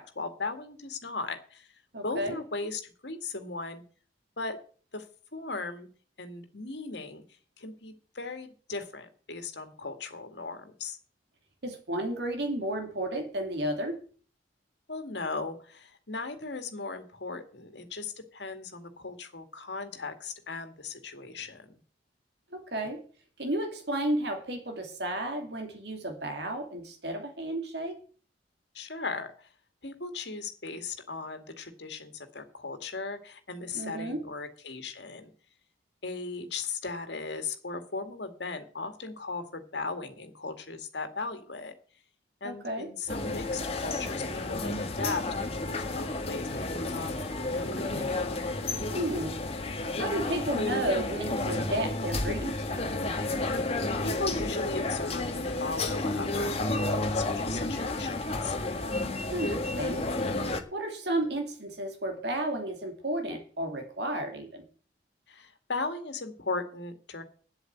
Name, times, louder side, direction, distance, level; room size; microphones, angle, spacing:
voice 1, 0.0-1.7 2.0-3.8 4.4-4.6 4.9-5.0 5.3-5.9 6.2-7.2 7.6-11.0 14.9-21.8 28.7-29.5 29.8-35.3 36.0-41.7 42.4-44.2 44.5-48.2 54.0-58.5 65.3-67.2, left 3 dB, 70° left, 2.2 m, -37 dB
voice 2, 1.9-2.4 11.6-14.0 22.5-23.0 23.4-28.0 33.7-34.2 42.4-42.9 48.9-49.4 50.0-52.9 59.3-60.1 60.7-64.6, right 1 dB, 65° right, 2.6 m, -32 dB
sound 1, 43.1-60.6, left 2 dB, 35° left, 1.6 m, -31 dB
9.4 x 8.1 x 8.1 m
head